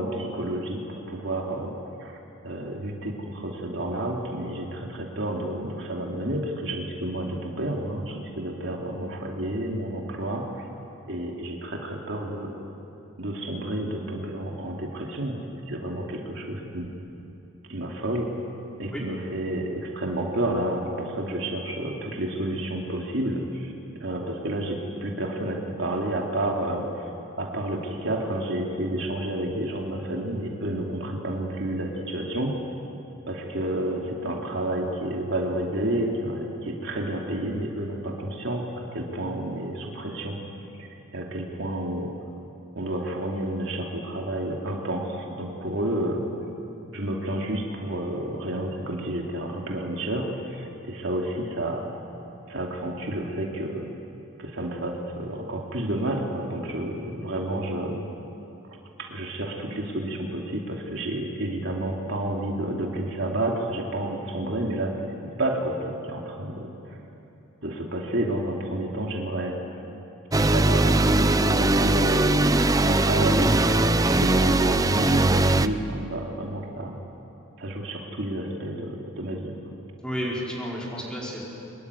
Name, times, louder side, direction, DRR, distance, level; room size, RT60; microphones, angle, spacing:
voice 1, 0.0-1.7 2.0-2.2 2.4-10.7 11.1-12.5 13.2-16.9 17.7-18.3 18.8-23.7 24.0-27.1 27.4-32.5 33.3-40.4 40.8-42.1 42.7-46.2 46.9-51.9 52.5-53.9 54.4-58.1 59.0-65.1 65.4-65.8 66.0-67.0 67.6-69.6 70.3-72.4 72.8-76.9 77.6-79.5, right 1 dB, 60° right, 0 dB, 2.7 m, -30 dB
sound 1, 70.3-75.7, right 2 dB, 15° right, 0.6 m, -20 dB
voice 2, 80.0-81.4, equal, 5° left, -4 dB, 5.0 m, -31 dB
24.0 x 22.0 x 9.7 m, 2.9 s
head